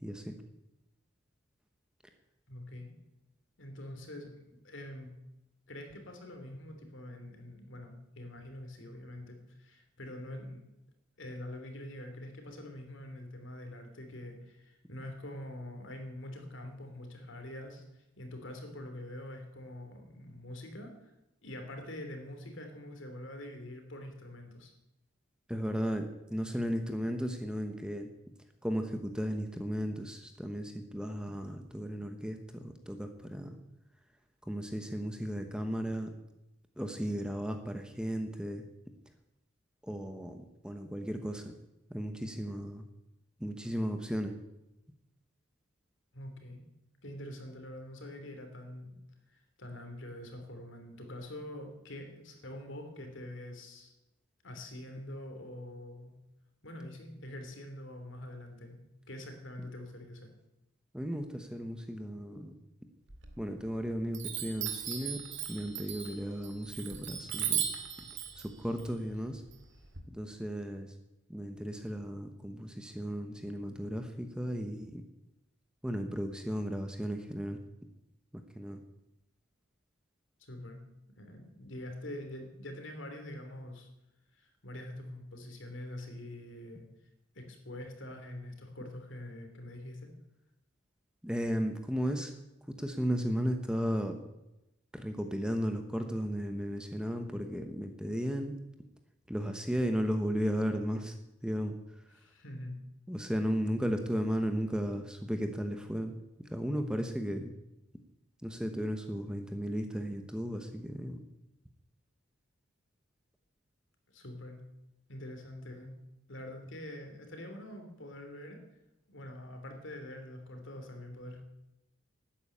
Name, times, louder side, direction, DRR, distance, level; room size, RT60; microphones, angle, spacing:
voice 1, 0.0-0.3 25.5-28.1 28.6-33.6 34.5-36.1 36.8-38.6 39.8-41.5 41.9-42.8 43.4-44.3 60.9-62.5 63.4-65.2 65.5-67.6 68.0-68.1 68.4-69.4 70.1-70.9 71.3-75.0 75.8-77.6 78.3-78.8 91.2-92.3 92.7-94.2 94.9-98.5 99.3-101.2 101.4-101.7 103.1-106.1 106.5-107.5 108.4-111.2, equal, 5° right, 6 dB, 1.1 m, -35 dB
voice 2, 2.5-2.9 3.6-5.1 5.7-10.6 11.2-21.1 21.4-24.7 46.1-46.6 47.0-48.9 49.3-53.9 54.4-56.1 56.6-58.8 59.1-60.3 80.4-80.8 81.2-83.9 84.3-86.9 87.3-90.1 102.1-102.8 114.1-114.6 115.1-115.9 116.3-118.6 119.1-121.4, left 1 dB, 60° left, 5 dB, 3.1 m, -45 dB
Chime, 63.1-63.8 64.1-70.0, right 9 dB, 60° right, 2.1 m, -37 dB
12.5 x 10.0 x 8.5 m, 0.92 s
head